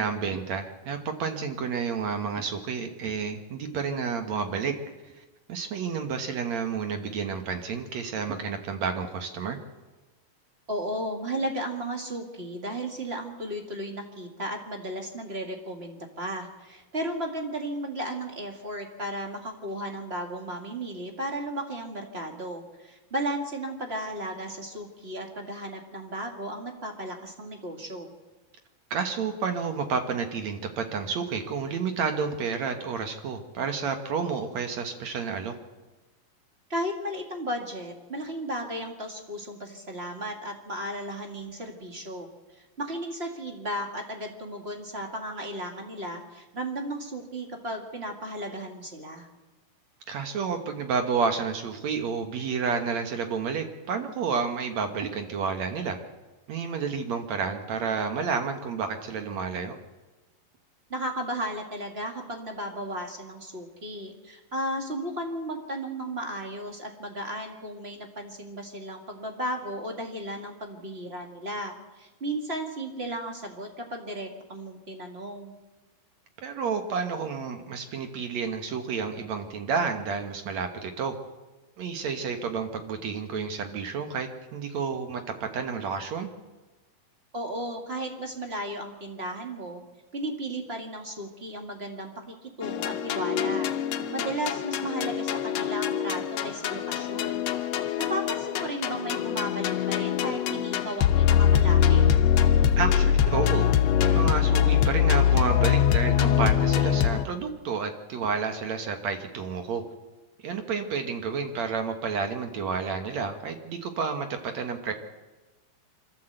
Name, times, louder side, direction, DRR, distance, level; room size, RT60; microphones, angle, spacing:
voice 1, 0.0-4.8 5.2-9.6 28.9-35.5 50.1-56.0 56.5-59.7 76.4-81.1 81.8-86.3 102.8-109.8 110.4-114.9, right 5 dB, 60° right, 6 dB, 2.2 m, -30 dB
voice 2, 10.7-28.1 36.7-49.3 60.9-75.5 87.3-89.8 90.1-93.7 94.1-97.5 98.0-102.0, right 1 dB, 30° right, 3 dB, 1.3 m, -34 dB
sound 1, 92.6-107.2, left 9 dB, 75° left, 1.6 m, -23 dB
25.0 x 13.0 x 7.9 m, 1.2 s
omnidirectional pair, 4.1 m